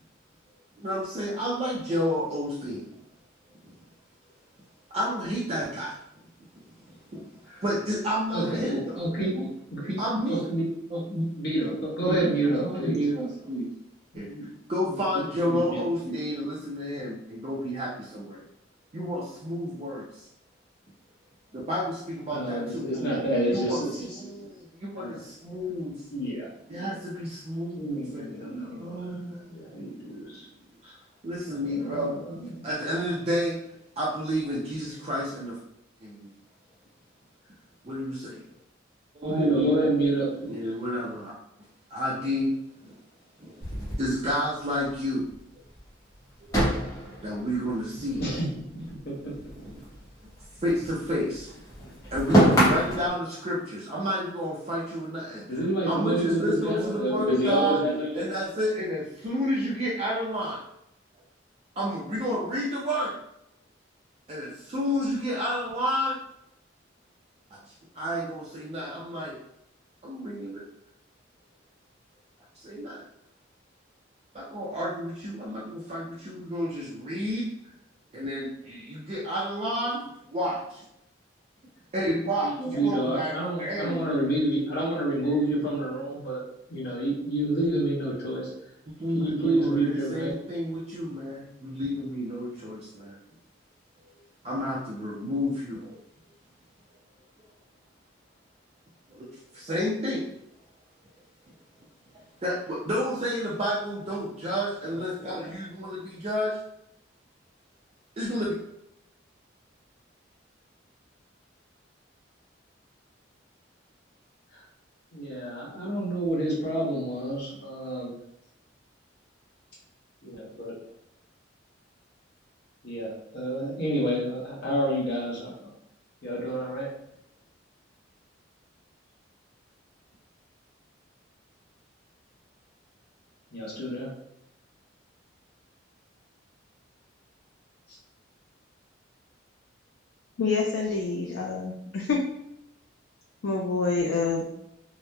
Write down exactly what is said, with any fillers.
You know what I'm saying? I like Joel Osteen. I don't hate that guy. But th- I'm not okay. him. Okay. I'm me. Mute up. Go ahead, mute up. Mute us, please. Go find Joel Osteen and listen to him and go be happy somewhere. You want smooth words. The Bible speaks about uh, that too. It's not that. It's just. It's, you want it smooth. Yeah. It has to be smooth. Listen to me, bro. At the end of the day, I believe in Jesus Christ and the. What do you say? Oh, go ahead and mute up. Yeah, whatever. I think it's guys like you that we're going to see face to face. And we're going to write down the scriptures. I'm not even going to fight you with nothing. Like I'm going to just let's go to the word of God, and that's it. And as soon as you get out of line, I'm, we're going to read the word. And as soon as you get out of line, I ain't gonna say nothing. I'm like, I'm reading it. I say nothing. I'm not gonna argue with you. I'm not gonna fight with you. We're gonna just read, and then you get out of line, watch. Hey, watch. You know, I don't, I don't want to remove you. I don't want to remove you from the room, but you know, you, you leaving me no choice. Can you please read the same thing with you, man? You leaving me no choice, man. I'm gonna have to remove you. Same thing. That don't say in the Bible, don't judge unless God you want to be judged. It's going to be. Yeah, I don't know what his problem was. Um, yeah, but yeah. Uh, anyway, how are you guys? Y'all doing all right? Y'all still there? Yes, indeed. Um, my boy, uh,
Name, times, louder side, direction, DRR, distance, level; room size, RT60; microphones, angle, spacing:
voice 1, 0.8-2.8 4.9-6.0 6.9-7.2 7.6-9.5 9.8-10.4 10.9-11.3 12.0-12.3 12.6-13.7 14.1-14.3 14.7-18.4 18.9-20.3 21.5-26.0 26.7-29.7 30.3-30.4 30.8-31.0 31.2-33.6 34.0-35.6 36.0-36.3 37.8-38.4 39.1-39.9 40.5-41.3 41.9-42.6 42.8-42.9 43.4-43.7 43.9-45.2 46.4-46.9 47.2-48.2 49.8-49.9 50.6-51.5 51.8-60.6 61.8-63.2 64.3-66.2 67.5-67.6 67.9-69.4 70.0-70.6 72.5-73.1 74.3-77.5 78.1-80.8 81.9-84.3 88.9-93.2 94.4-96.0 99.1-99.3 99.5-100.2 102.4-106.6 108.2-108.5, equal, 35° right, -6 dB, 0.4 m, -30 dB
voice 2, 8.3-8.8 9.1-9.3 9.7-9.8 10.3-10.6 11.1-13.0 14.3-14.5 14.9-15.0 15.5-15.8 22.3-24.2 24.9-25.2 26.1-26.5 27.8-29.0 29.5-30.5 31.6-32.6 39.3-40.7 48.2-48.5 49.0-49.3 55.5-58.3 82.7-86.4 86.7-88.5 89.1-90.4 104.9-105.4 114.5-114.6 115.1-118.1 120.2-120.7 122.8-125.7 126.2-126.9 133.5-134.1, right 1 dB, 55° left, -5 dB, 0.9 m, -29 dB
sound 1, 43.6-44.9 45.3-45.4 45.7-45.8 46.5-49.0 49.2-51.1 51.3-53.1, right 1 dB, 15° left, 0.8 m, -26 dB
voice 3, 140.4-142.3 143.4-144.5, left 4 dB, 85° left, -1 dB, 0.4 m, -27 dB
2.8 x 2.0 x 2.2 m, 0.79 s
head